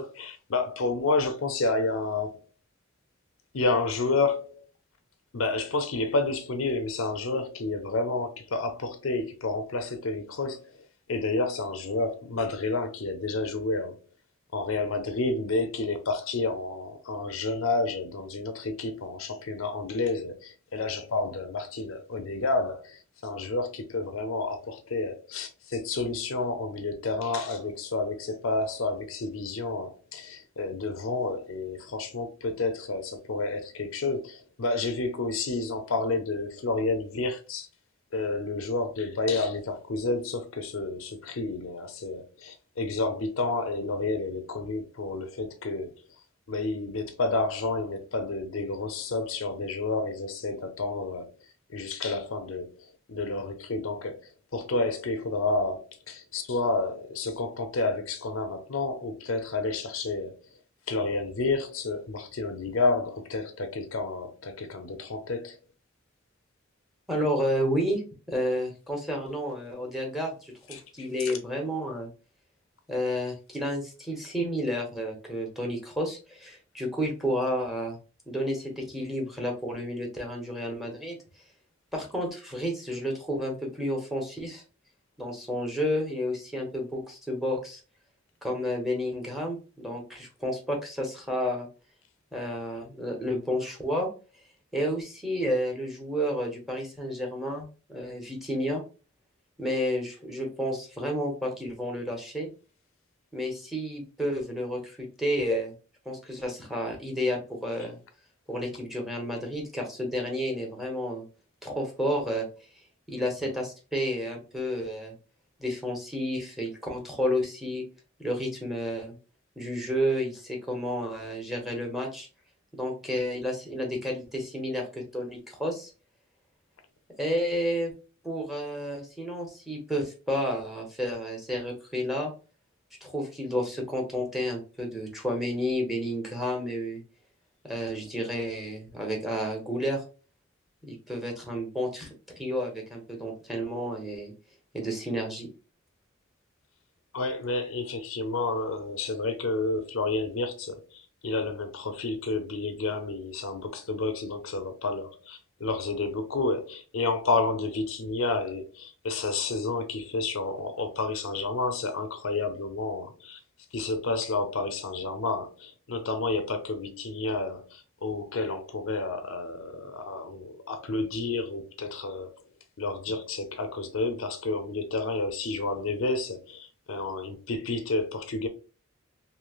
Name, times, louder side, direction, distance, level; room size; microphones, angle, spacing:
voice 1, 0.0-2.4 3.5-4.6 5.3-10.7 11.1-14.0 14.5-37.7 38.1-45.9 46.5-51.3 51.7-60.4 60.9-65.6 70.7-71.1 147.1-163.4 163.7-172.3 172.8-178.5, left 3 dB, 75° left, 0.6 m, -30 dB
voice 2, 67.1-68.0 68.3-72.1 72.9-78.0 78.3-81.2 81.9-84.6 85.2-87.8 88.4-91.7 92.3-94.1 94.7-98.8 99.6-102.5 103.3-105.7 106.0-108.0 108.5-111.2 111.6-112.4 113.1-115.1 115.6-117.8 118.2-119.2 119.6-122.3 122.7-125.9 127.2-127.9 128.2-132.3 133.0-137.0 137.6-140.0 140.8-144.3 144.7-145.5, equal, ahead, 0.9 m, -31 dB
3.1 x 2.7 x 2.3 m
head